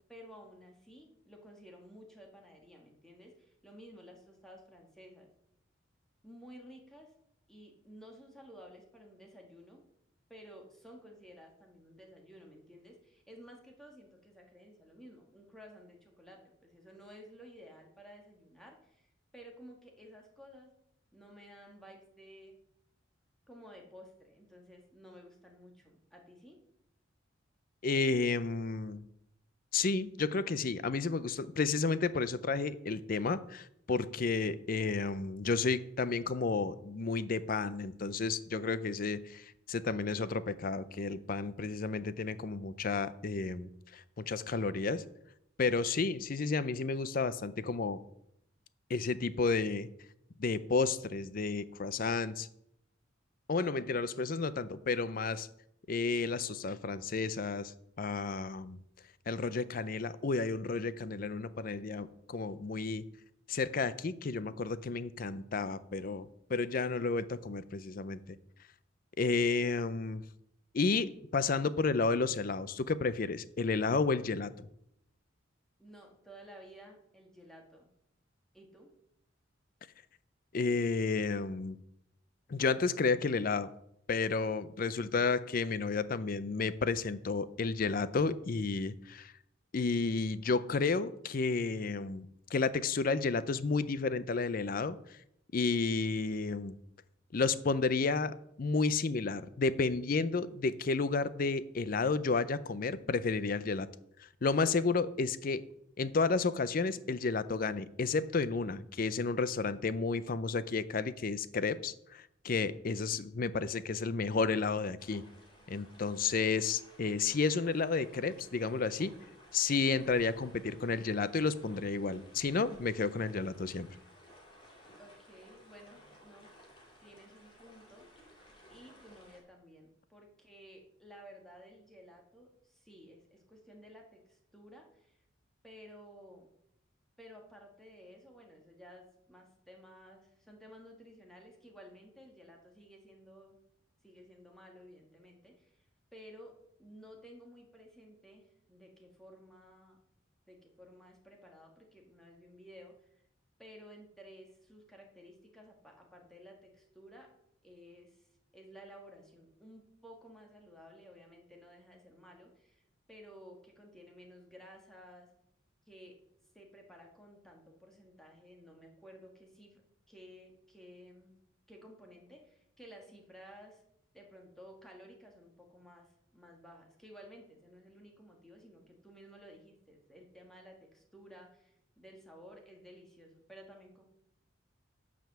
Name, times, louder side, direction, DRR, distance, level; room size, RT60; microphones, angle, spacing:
voice 1, 0.1-5.3 6.2-7.1 7.5-9.8 10.3-19.1 19.3-20.7 21.1-22.6 23.5-26.6 75.8-77.9 78.5-78.9 125.0-126.5 127.0-128.3 128.7-135.2 135.6-136.5 137.2-143.6 144.0-145.7 146.1-150.0 150.5-152.9 153.6-157.3 157.6-158.2 158.5-162.8 163.1-165.3 165.9-166.2 166.5-169.8 170.1-171.4 171.7-173.8 174.1-184.0, equal, ahead, 0 dB, 1.7 m, -54 dB
voice 2, 27.8-29.0 29.7-45.0 45.6-48.0 48.9-49.9 50.4-52.5 53.5-55.5 55.9-58.8 59.3-63.0 63.5-68.2 69.2-70.2 70.7-74.5 80.5-81.8 82.5-83.7 84.1-89.3 89.7-95.0 95.5-96.8 97.3-103.9 104.4-105.6 106.0-115.3 115.7-119.1 119.5-123.9, left 4 dB, 45° left, 15 dB, 0.5 m, -32 dB
sound 1, 115.0-129.4, equal, 25° left, 2.3 m, -58 dB
9.2 x 5.1 x 6.9 m, 0.76 s
head